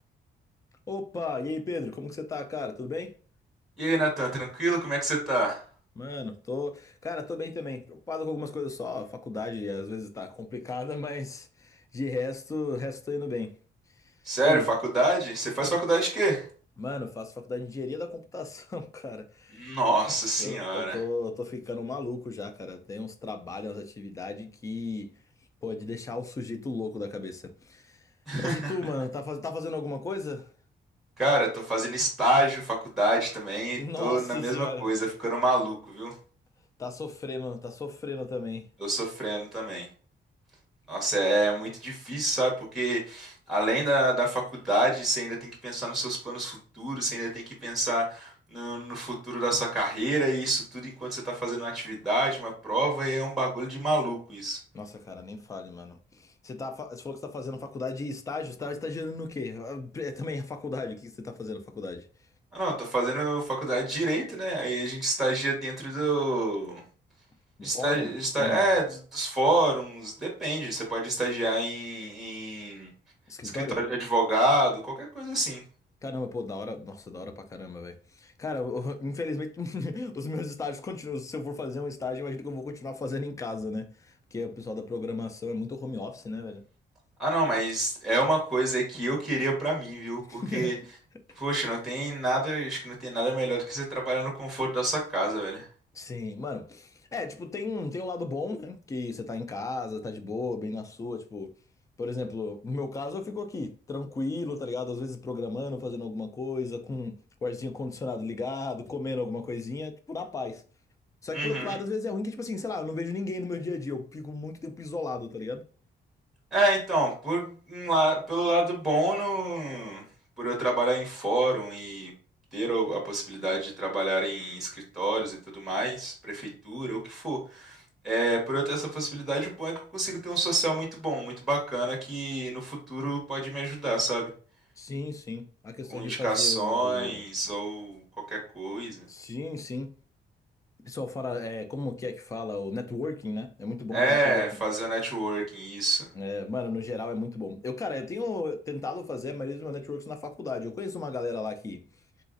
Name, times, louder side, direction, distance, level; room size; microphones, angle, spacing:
voice 1, 0.9-3.1 6.0-13.5 14.4-14.7 16.8-19.7 20.0-25.2 25.6-28.1 28.4-30.5 33.8-34.9 36.8-38.7 54.7-62.1 67.6-68.7 73.3-73.8 76.0-86.6 90.3-90.8 95.9-101.5 102.0-110.6 111.2-115.6 134.8-137.2 139.1-139.9 140.8-144.6 146.2-151.8, left 3 dB, 15° left, 0.3 m, -35 dB
voice 2, 3.8-5.6 14.2-14.6 14.9-16.5 19.6-21.0 28.3-28.7 31.2-36.1 38.8-39.9 40.9-54.6 62.5-66.8 67.6-72.9 73.5-75.6 87.2-90.7 91.4-95.7 111.3-111.8 116.5-120.0 120.4-122.1 122.5-127.8 128.0-134.3 135.9-138.0 138.3-139.0 143.9-146.1, right 1 dB, ahead, 1.1 m, -28 dB
3.9 x 2.4 x 2.5 m
cardioid pair, 140°, 19 cm